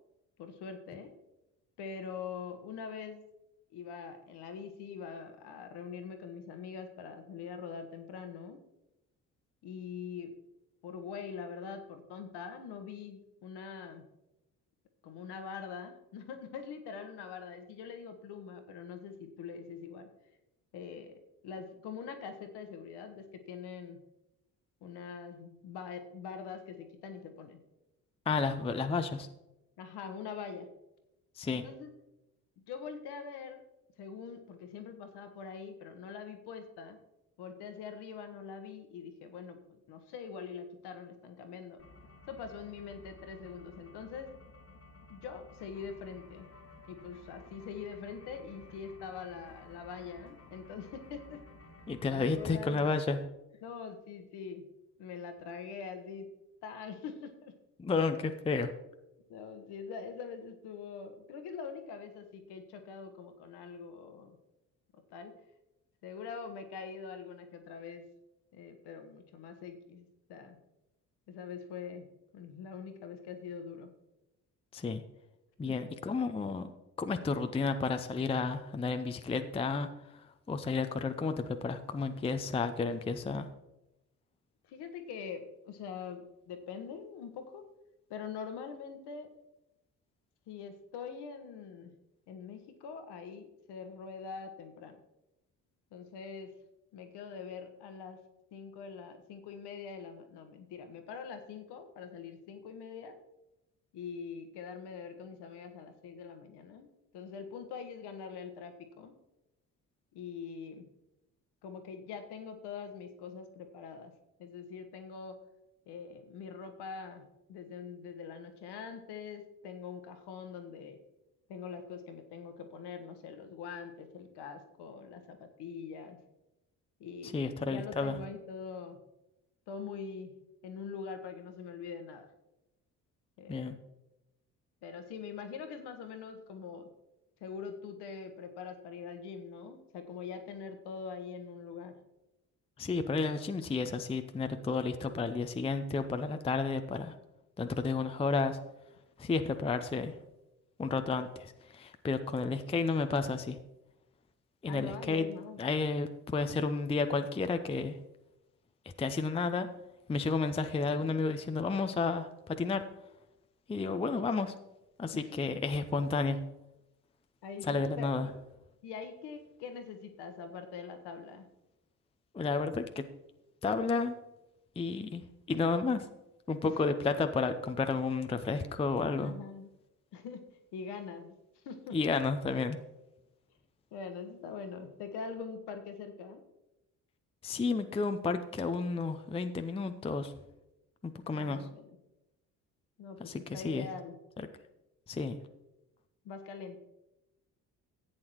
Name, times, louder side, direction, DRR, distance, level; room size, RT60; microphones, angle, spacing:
voice 1, 0.4-1.1 1.8-3.2 3.7-8.6 9.6-10.3 10.8-14.0 15.0-20.1 20.7-21.1 21.4-24.0 24.8-27.6 29.8-30.7 31.5-31.9 32.7-33.6 34.0-37.0 37.4-41.8 42.3-44.3 45.1-46.5 46.9-51.4 52.1-53.0 53.6-54.6 55.0-56.3 56.6-57.5 59.3-64.4 65.1-65.3 66.0-68.0 68.5-70.6 71.3-72.0 72.3-73.9 75.6-75.8 84.7-87.6 88.1-89.3 90.5-91.9 92.3-94.9 95.9-96.5 96.9-98.2 98.5-103.2 103.9-106.9 107.1-109.1 110.1-110.9 111.6-114.1 114.4-115.4 115.9-121.0 121.5-126.2 127.0-127.3 127.7-129.0 129.7-130.3 130.6-132.3 133.4-133.8 134.8-136.9 137.4-142.0 154.7-155.6 165.1-165.2 167.4-168.3 168.8-171.5 176.6-176.7 179.2-179.7 180.1-180.4 180.7-181.3 181.6-181.9 183.9-186.4 191.3-191.9 193.0-194.2 196.2-196.8, left 6 dB, 55° left, 7 dB, 1.3 m, -43 dB
voice 2, 28.3-29.3 31.4-31.6 51.9-53.2 57.8-58.7 74.7-75.0 75.6-76.7 77.0-83.5 127.2-128.1 133.5-133.7 142.8-147.1 147.6-148.6 149.2-150.1 150.8-153.6 154.6-155.3 155.6-158.0 159.0-159.7 160.1-162.8 163.7-164.5 165.0-166.4 167.6-168.3 172.3-173.0 173.6-174.1 174.8-175.2 175.5-176.1 176.5-179.3 181.9-182.8 187.4-190.3 191.0-191.7 193.2-193.9 194.4-194.5 195.1-195.4, left 4 dB, 10° left, 9 dB, 0.6 m, -32 dB
sound 1, 41.8-52.5, left 2 dB, 30° left, 1.5 m, -55 dB
15.0 x 8.8 x 3.1 m, 0.94 s
figure-of-eight pair, 45°, 48 cm